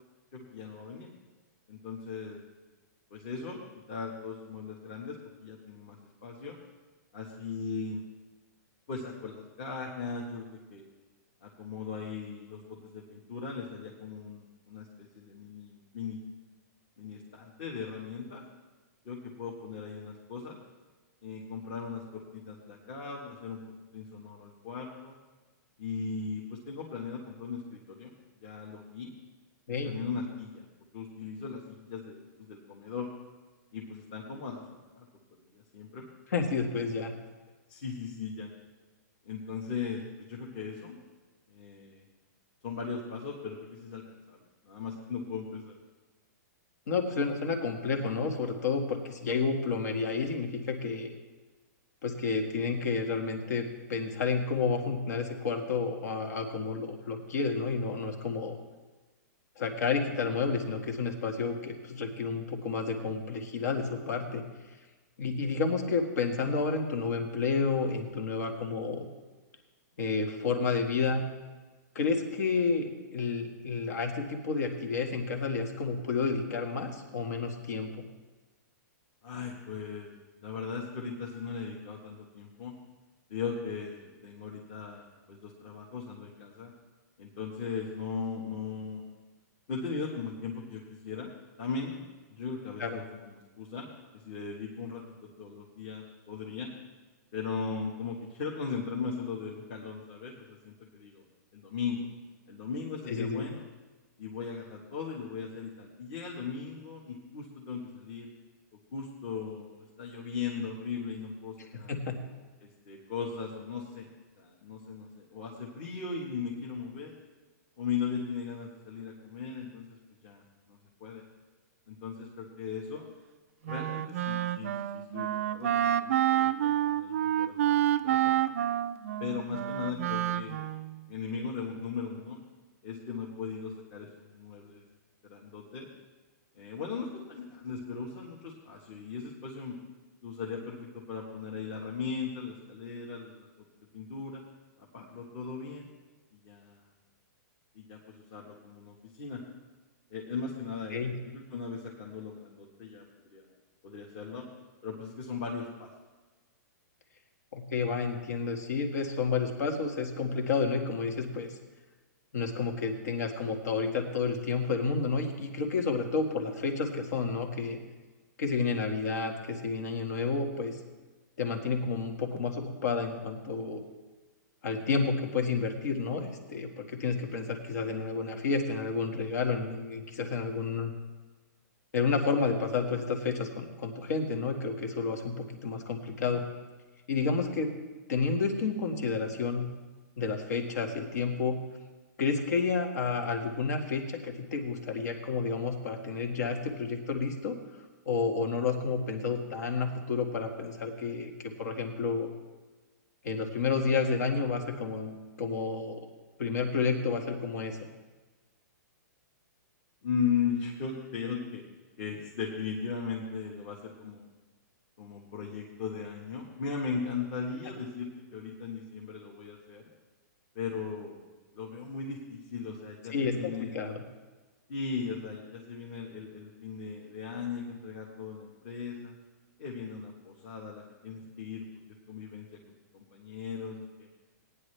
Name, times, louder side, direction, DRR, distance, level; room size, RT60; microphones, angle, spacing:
voice 1, 0.3-1.1 1.7-2.4 3.1-3.6 3.9-6.6 7.1-8.0 8.9-10.8 11.4-14.9 15.1-16.2 17.0-18.4 19.0-20.6 21.2-23.6 23.9-25.2 25.8-28.1 28.4-29.1 29.7-30.6 30.9-33.1 33.7-35.0 35.3-36.0 37.7-38.5 39.2-40.0 40.3-41.0 41.5-42.0 42.6-44.4 44.6-45.7 79.2-80.1 80.4-82.7 83.3-86.7 87.2-89.0 89.7-91.3 91.6-92.0 92.3-93.9 94.1-95.0 95.4-96.7 97.3-101.2 101.5-102.1 102.5-103.6 104.2-108.3 108.9-112.0 112.8-114.1 114.4-117.1 117.8-120.0 120.2-121.2 121.9-123.1 123.6-128.3 129.2-130.6 131.1-132.4 132.8-134.8 135.2-135.9 136.5-139.8 140.2-143.5 143.9-144.4 144.8-145.9 146.3-146.8 147.7-149.4 150.1-153.0 153.3-153.5 153.8-154.4 154.8-155.9 210.0-211.6 212.0-214.3 215.0-219.9 220.5-221.2 221.5-223.9 224.7-229.2 229.6-231.6 232.1-232.6 232.9-234.1, left 5 dB, 35° left, -3 dB, 1.4 m, -38 dB
voice 2, 36.3-37.1 46.9-51.1 52.0-58.6 59.6-64.4 65.2-69.0 70.0-71.2 71.9-78.1 92.8-93.0 103.1-103.4 111.9-112.2 150.9-151.1 157.5-161.5 162.3-167.8 168.4-170.8 171.4-173.8 174.6-180.9 181.9-186.4 187.1-187.7 188.1-189.7 190.2-191.6 192.2-197.6 198.0-202.3 203.2-206.1 206.4-207.8 223.1-224.0, left 4 dB, 60° left, 4 dB, 1.7 m, -30 dB
Wind instrument woodwind instrument, 123.7-131.0, right 12 dB, 50° right, 0.4 m, -29 dB
18.0 x 9.8 x 3.3 m, 1.3 s
hypercardioid pair, 170°, 10 cm